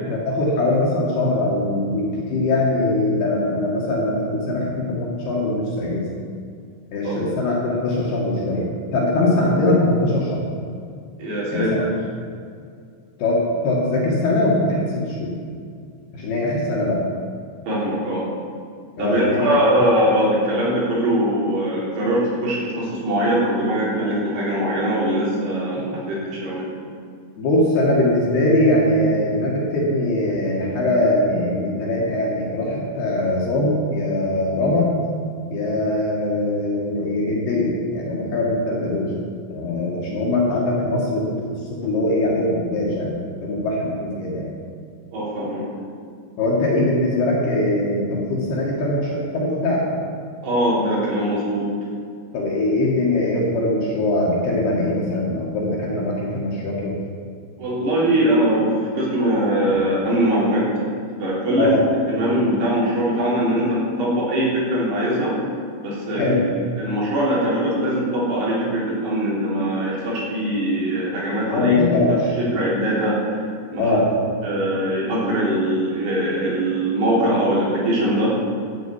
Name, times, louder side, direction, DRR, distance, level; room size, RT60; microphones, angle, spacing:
voice 1, 0.1-6.1 6.9-8.7 8.9-10.4 11.5-11.8 13.2-13.4 13.6-15.4 16.1-17.0 19.0-19.5 25.9-26.0 27.4-34.9 35.5-39.1 39.5-41.6 41.8-44.5 46.4-49.8 52.3-57.0 61.6-61.8 66.2-66.4 71.4-72.3 73.8-74.1, left 2 dB, 60° left, -4 dB, 3.3 m, -21 dB
voice 2, 11.2-11.9 17.7-18.3 19.0-26.6 45.1-45.7 50.4-51.7 57.6-60.7 61.2-61.7 62.1-65.4 65.8-66.4 66.8-71.8 72.1-73.4 73.7-74.0 74.4-78.3, right 1 dB, 55° right, -6 dB, 5.0 m, -21 dB
11.5 x 9.1 x 8.0 m, 2.3 s
omnidirectional pair, 5.9 m